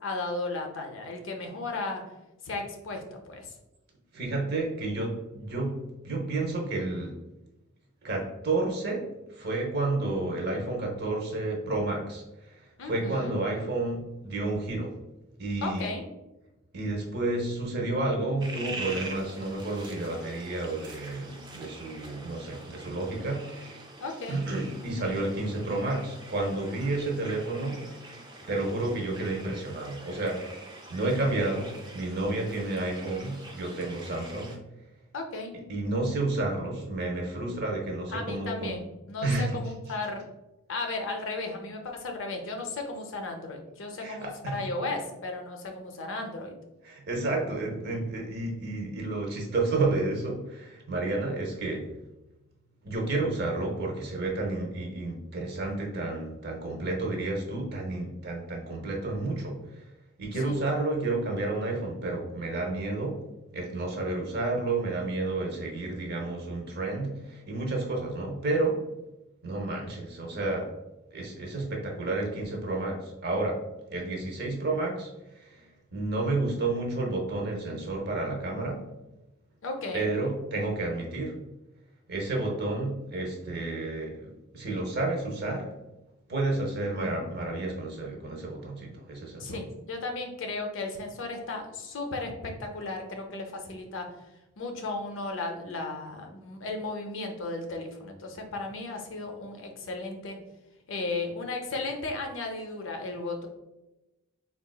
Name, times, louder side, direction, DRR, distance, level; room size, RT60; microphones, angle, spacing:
voice 1, 0.0-2.0 2.4-3.5 12.8-13.3 15.6-16.1 24.0-24.4 35.1-35.5 38.1-40.2 40.7-46.6 60.4-60.6 79.6-80.1 89.4-94.1 94.6-100.4 100.9-103.5, left 3 dB, 60° left, 3 dB, 0.5 m, -35 dB
voice 2, 4.1-5.7 6.0-7.2 8.0-9.0 9.3-14.9 15.4-15.8 16.7-23.8 24.3-27.8 28.5-30.6 30.9-34.6 35.7-38.8 39.2-39.6 44.0-44.7 46.8-51.9 52.8-59.8 60.2-63.2 63.5-68.8 69.4-70.7 71.1-73.6 73.9-78.8 79.9-81.4 82.1-85.7 86.3-89.6, right 2 dB, 50° right, 0 dB, 0.7 m, -31 dB
sound 1, 18.4-34.6, right 2 dB, 20° right, 0.3 m, -44 dB
3.8 x 2.3 x 2.2 m, 0.98 s
head